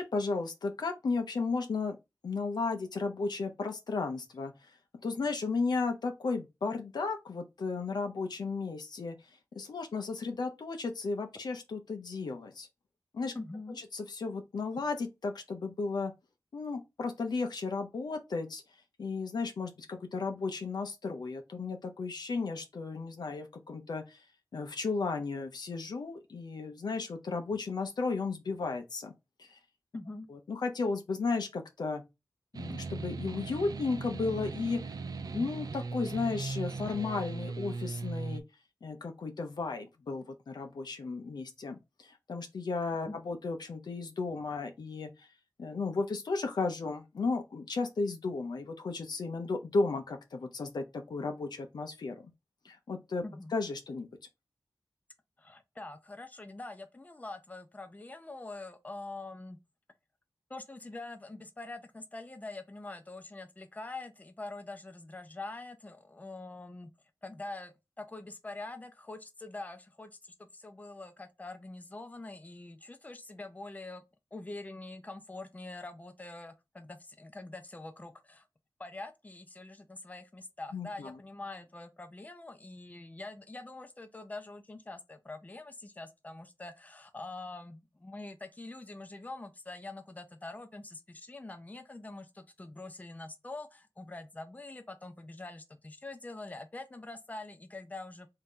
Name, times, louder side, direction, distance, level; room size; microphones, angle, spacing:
voice 1, 0.0-2.0 2.2-4.5 5.0-9.2 9.5-12.7 13.1-13.3 13.9-16.1 16.5-18.6 19.0-24.2 24.5-29.1 29.4-29.6 30.3-32.0 32.5-34.8 35.3-38.4 38.8-45.3 45.6-52.3 52.6-53.2 53.5-54.1 80.7-81.2, left 4 dB, 85° left, 0.8 m, -34 dB
voice 2, 13.3-13.8 29.9-30.3 43.1-43.2 53.2-53.5 55.4-59.6 60.5-66.9 67.2-74.0 74.3-78.5 78.8-98.3, left 2 dB, 20° left, 0.6 m, -44 dB
sound 1, 32.5-38.4, right 4 dB, 65° right, 0.4 m, -38 dB
3.6 x 2.8 x 3.7 m
wide cardioid pair, 85°, 7 cm